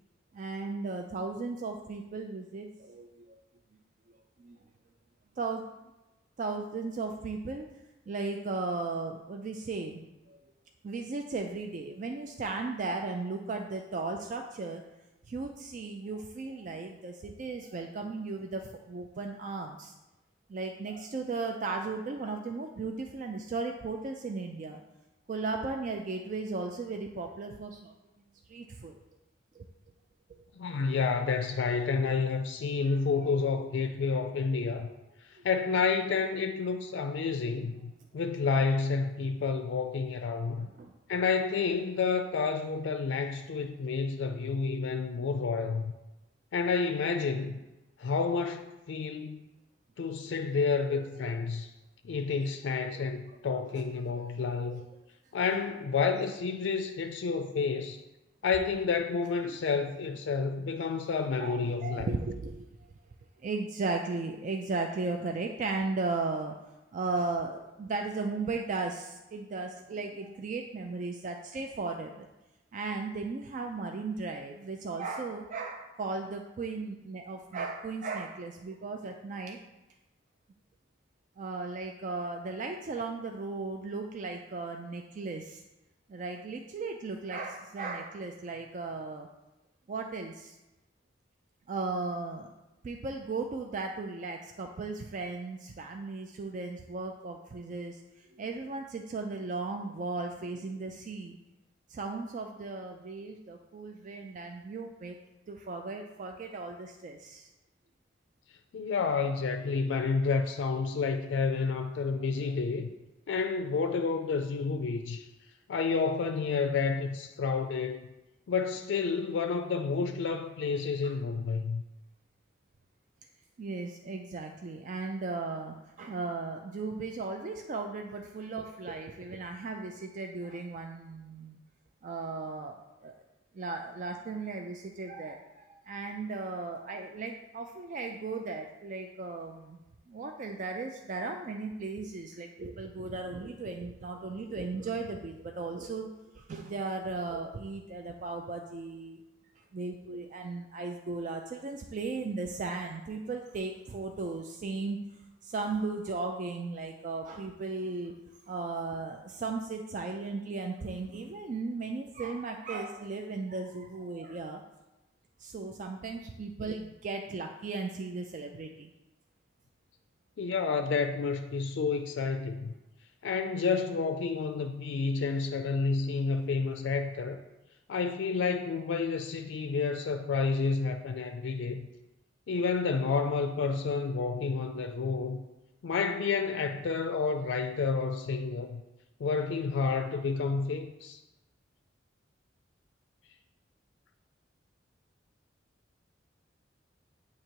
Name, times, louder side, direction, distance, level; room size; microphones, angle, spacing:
voice 1, 0.3-3.4 4.1-4.6 5.4-5.9 6.4-7.7 8.1-10.4 10.8-14.8 15.3-19.9 20.5-24.8 25.3-27.9 28.5-29.0 29.5-29.7 32.8-33.0 34.5-34.6 35.4-35.5 40.6-40.9 50.2-50.3 50.9-51.0 52.8-53.0 53.5-54.2 54.7-54.8 59.5-59.6 61.4-62.7 63.4-66.6 66.9-72.3 72.7-79.6 81.4-85.6 86.1-89.3 89.9-90.6 91.7-92.5 92.8-101.4 101.9-105.2 105.5-107.5 112.1-112.5 121.0-121.1 123.6-131.6 132.0-133.2 133.5-149.2 149.7-158.1 158.4-164.6 165.4-168.9, right 3 dB, 45° right, 0.3 m, -36 dB
voice 2, 30.5-34.9 35.2-40.7 41.1-45.9 46.5-47.6 48.0-49.5 50.0-51.7 52.0-54.8 55.3-58.0 58.4-62.1 108.7-112.9 113.3-115.3 115.7-118.0 118.5-121.8 170.4-172.7 173.2-177.4 177.9-181.9 182.5-185.4 185.8-188.8 189.2-191.2, left 5 dB, 80° left, 0.3 m, -30 dB
8.6 x 2.9 x 4.5 m
head